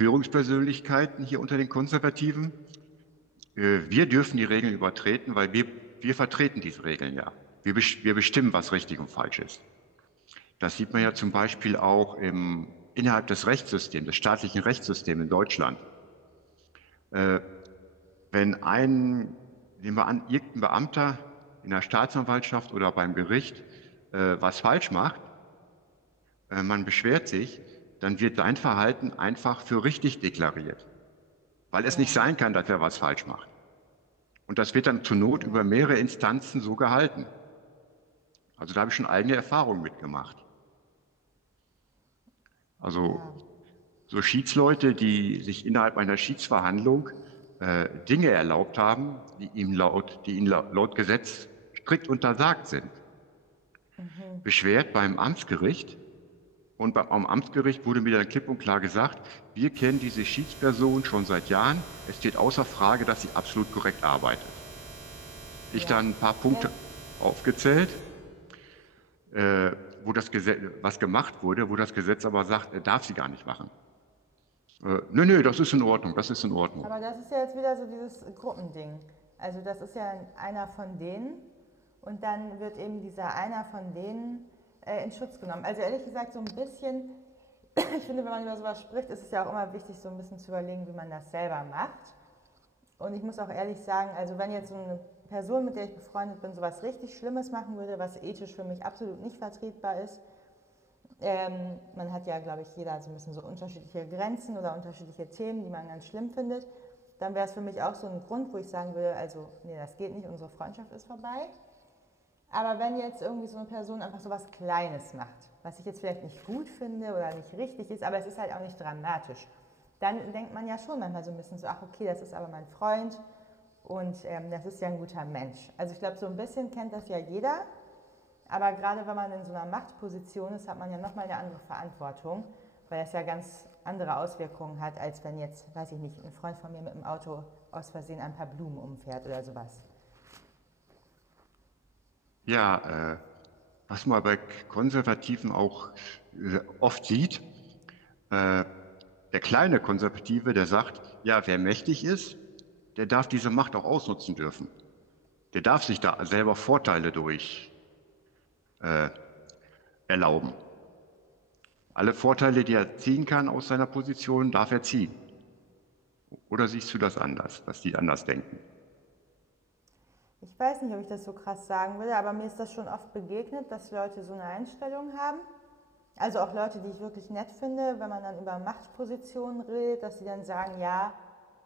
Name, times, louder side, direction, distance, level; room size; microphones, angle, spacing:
voice 1, 0.0-2.5 3.6-5.7 6.0-7.3 7.6-9.6 10.6-12.7 13.0-15.8 17.1-17.4 18.3-19.3 19.8-21.2 21.6-23.5 24.1-25.2 26.5-27.6 28.0-30.7 31.7-33.4 34.5-37.3 38.6-40.3 42.8-43.2 44.1-47.1 47.6-51.4 51.9-52.8 54.5-55.8 56.8-64.4 65.7-66.7 67.2-68.0 69.3-73.7 74.8-76.9 142.5-143.2 143.9-147.4 148.3-148.7 149.3-150.9 151.2-152.3 153.0-154.7 155.5-157.7 158.8-159.1 160.1-160.5 162.0-165.1 166.5-168.4, right 6 dB, 70° right, 0.5 m, -26 dB
voice 2, 31.9-32.2 35.3-35.6 42.9-43.4 54.0-54.5 65.7-66.0 66.5-66.8 76.8-79.1 79.4-81.5 82.0-84.6 84.9-87.3 87.8-92.0 93.0-100.2 101.2-106.9 107.2-111.6 112.5-115.4 115.6-119.5 120.0-123.3 123.8-127.8 128.5-132.6 132.9-139.8 140.2-140.5 140.9-141.0 170.4-175.5 176.2-181.1, right 2 dB, 15° right, 0.5 m, -35 dB
sound 1, 59.7-68.0, right 2 dB, 45° right, 4.4 m, -44 dB
30.0 x 16.5 x 6.7 m
head